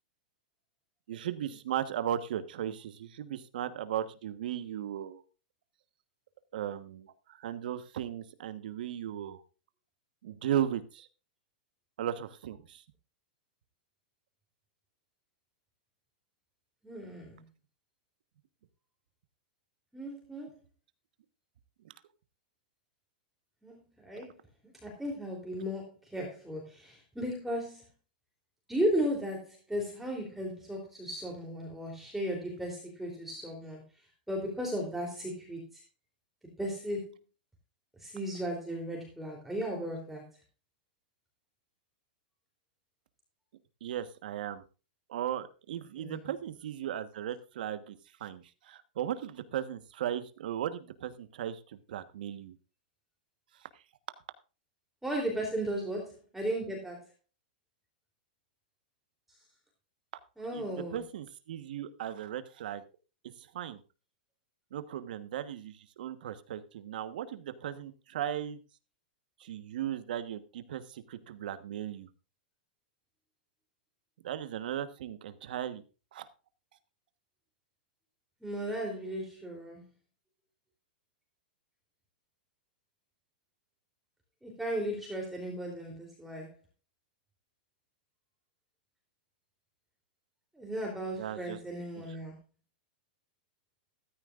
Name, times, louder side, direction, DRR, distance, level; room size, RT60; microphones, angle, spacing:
voice 1, 1.1-5.2 6.5-9.4 10.2-11.1 12.0-12.8 43.8-44.6 45.1-52.6 53.5-53.7 60.5-62.8 63.4-63.8 64.7-68.6 69.4-72.1 74.2-75.8 76.1-76.3 91.2-91.6 92.0-92.1, right 10 dB, 70° right, 11 dB, 1.3 m, -37 dB
voice 2, 16.8-17.4 19.9-20.6 23.6-24.3 24.8-27.9 28.7-33.8 34.3-35.8 36.6-37.1 38.0-40.3 46.0-46.3 55.0-57.1 60.4-61.0 78.4-79.8 84.4-86.6 90.5-92.4, equal, 5° right, -1 dB, 3.4 m, -35 dB
14.5 x 13.5 x 2.5 m, 0.32 s
hypercardioid pair, 135°, 5 cm